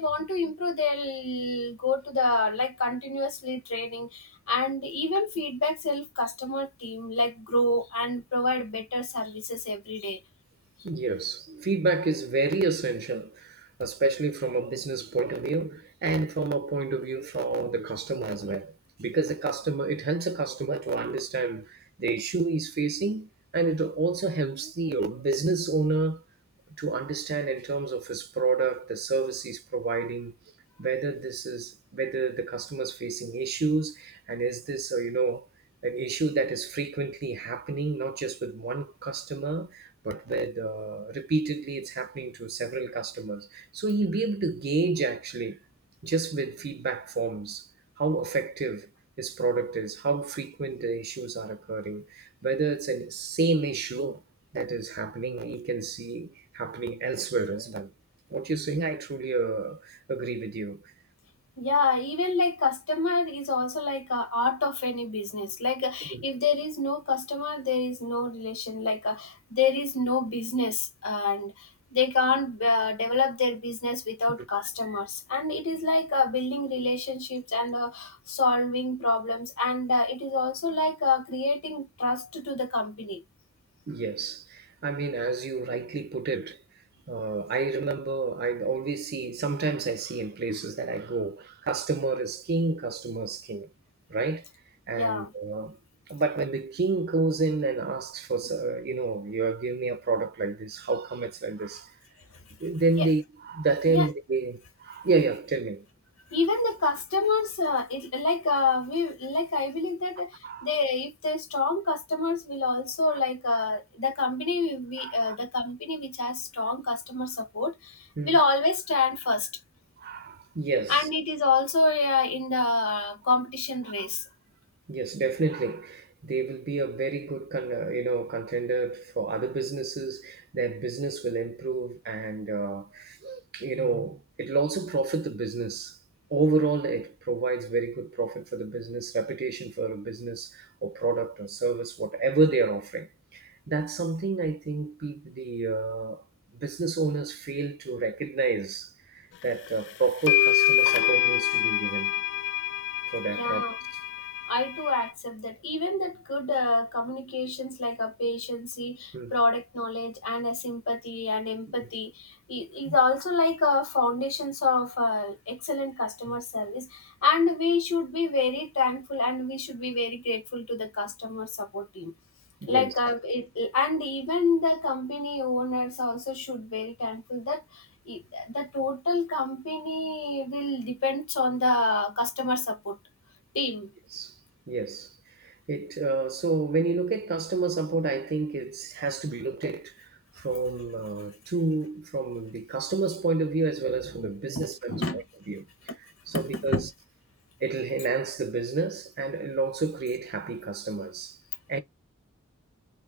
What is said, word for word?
want to improve, they'll go to the like continuously training and even feedback self customer team like grow and provide better services every day. Yes, feedback is very essential, especially from a business point of view and from a point of view for the customer as well. Because the customer, it helps a customer to understand the issue he's facing, and it also helps the uh, business owner to understand in terms of his product, the service he's providing, whether this is whether the customer is facing issues, and is this uh, you know an issue that is frequently happening, not just with one customer, but with uh, repeatedly it's happening to several customers. So you'll be able to gauge actually just with feedback forms how effective his product is, how frequent the issues are occurring, whether it's a same issue that is happening, he can see happening elsewhere as well. What you're saying, I truly uh, agree with you. Yeah, even like customer is also like a art of any business. Like uh, if there is no customer, there is no relation. Like uh, there is no business, and they can't uh, develop their business without customers. And it is like uh, building relationships and uh, solving problems, and uh, it is also like uh, creating trust to the company. Yes, I mean, as you rightly put it, uh, I remember I always see, sometimes I see in places that I go, customer is king, customer is king, right? Yeah. And uh, but when the king goes in and asks for, uh, you know, you are giving me a product like this, how come it's like this? Then Yeah. they, that Yeah. time they, yeah, yeah, tell me. Even the customers uh, it, like uh, we like I believe that they if they're strong customers will also like uh, the company will be uh, the company which has strong customer support will Hmm. always stand first, and Yes. it is also uh, in the competition race. Yes, definitely. They will be a very good, con- uh, you know, contender for other businesses. Their business will improve, and uh, you know, it will also profit the business. Overall, it provides very good profit for the business, reputation for a business or product or service, whatever they are offering. That's something I think people, the uh, business owners fail to recognize that uh, proper customer support needs to be given for their Yeah, products. I too accept that. Even that good uh, communications like a patience, Hmm. product knowledge, and a sympathy and empathy i- is also like a foundations of uh, excellent customer service. And we should be very thankful and we should be very grateful to the customer support team. Like uh, Yes. it, and even the company owners also should very thankful that i- the total company will depends on the customer support team. Yes. Yes. It uh, so when you look at customer support, I think it has to be looked at from uh, two from the customer's point of view as well as from the businessman's point of view. So because it'll enhance the business and it'll also create happy customers. And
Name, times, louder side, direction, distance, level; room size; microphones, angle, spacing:
voice 1, 0.0-10.2 61.6-83.2 94.9-95.3 103.0-103.1 103.9-104.1 106.3-119.5 120.9-124.2 153.4-153.8 154.5-172.1 172.7-183.0 183.5-183.9 194.6-195.2 196.3-196.9, left 3 dB, 75° left, 1.1 m, -27 dB
voice 2, 10.8-18.7 19.0-26.2 26.8-30.3 30.8-35.4 35.8-45.6 46.0-47.7 48.0-48.9 49.2-54.2 54.5-57.9 58.3-60.8 66.1-66.2 83.9-86.6 87.1-93.7 94.1-94.4 94.9-95.8 96.1-101.9 102.6-105.9 110.4-110.7 115.0-115.4 118.2-118.3 120.0-121.1 124.0-124.1 124.9-136.0 136.3-146.2 146.5-148.9 149.4-152.1 153.1-153.6 159.1-159.3 161.7-161.9 162.9-163.0 166.3-166.4 172.6-172.9 184.1-184.3 184.7-185.1 185.7-189.9 190.4-195.7 196.3-196.8 197.6-201.4 201.7-201.8, right 4 dB, 50° right, 0.6 m, -29 dB
sound 1, 149.7-149.8 150.3-155.1, left 13 dB, 55° left, 0.3 m, -25 dB
3.3 x 2.6 x 3.6 m
head